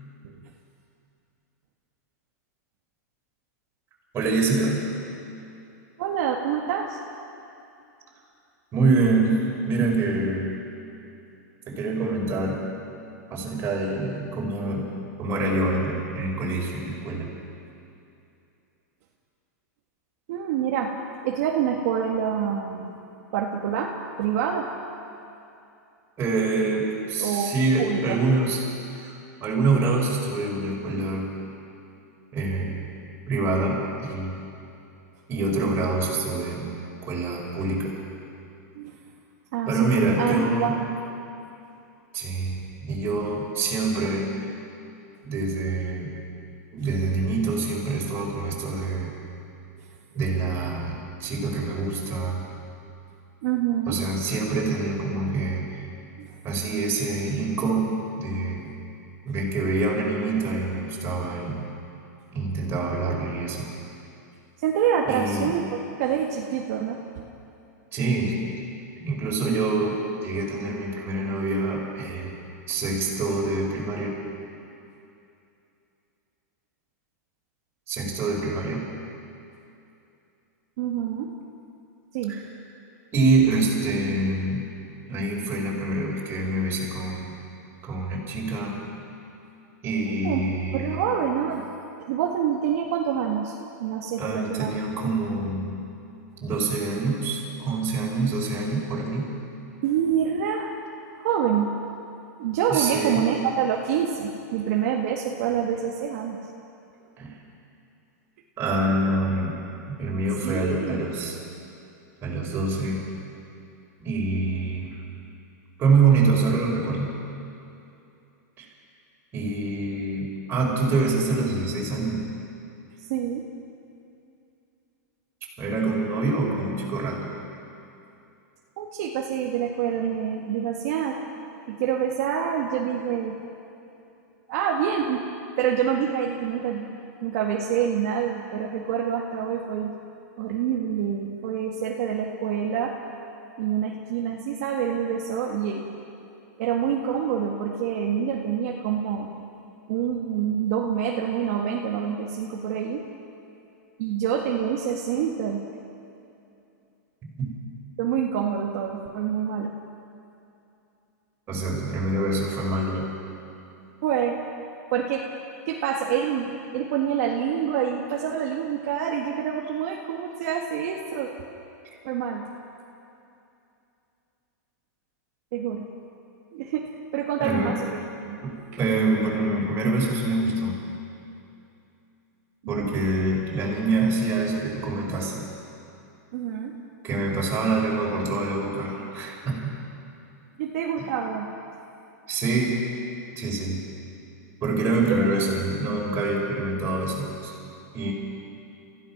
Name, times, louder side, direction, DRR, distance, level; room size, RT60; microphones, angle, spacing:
voice 1, 4.1-4.8 8.7-9.4 9.6-10.5 11.7-12.6 13.3-14.9 15.2-17.3 26.2-28.6 28.9-31.3 32.3-32.9 33.3-34.4 35.3-36.7 37.0-37.9 39.7-40.7 42.1-44.3 45.2-46.1 46.7-49.1 50.1-52.4 53.9-55.7 56.4-58.7 59.2-61.7 62.3-63.7 65.1-65.5 67.9-68.3 69.0-72.3 72.7-74.1 77.9-78.8 82.3-82.4 83.1-84.6 85.1-87.3 87.8-88.7 89.8-91.0 94.2-95.8 96.4-99.3 102.7-103.3 107.2-107.3 108.6-109.6 109.9-111.3 112.2-113.1 114.0-114.9 115.8-117.2 118.6-118.7 119.3-122.3 125.6-127.3 157.4-157.5 161.5-163.1 177.4-177.7 178.4-180.8 182.7-185.5 187.0-189.7 192.3-192.8 193.4-193.8 194.6-197.5 197.9-198.1, right 3 dB, 25° right, -2 dB, 5.0 m, -25 dB
voice 2, 6.0-7.0 20.3-20.9 21.2-22.9 23.3-23.9 24.2-24.7 27.2-27.5 27.8-28.2 38.8-39.0 39.5-40.8 53.4-54.0 56.2-56.3 64.6-65.6 66.0-67.0 80.8-81.3 82.1-82.4 90.2-90.4 90.7-91.7 92.0-94.7 99.8-100.7 101.2-101.7 102.4-106.4 110.4-111.0 112.8-112.9 123.0-123.5 128.8-133.4 134.5-135.2 135.6-139.9 140.4-143.0 143.6-145.9 146.6-149.3 149.9-153.1 154.0-155.6 158.0-159.7 164.0-164.4 164.9-165.3 165.7-171.3 172.0-172.5 175.5-175.9 176.5-178.4 182.6-182.9 186.3-186.8 190.6-191.5 195.1-195.2, right 8 dB, 55° right, -1 dB, 1.7 m, -26 dB
27.5 x 15.5 x 6.0 m, 2.7 s
supercardioid pair, 150°, 9 cm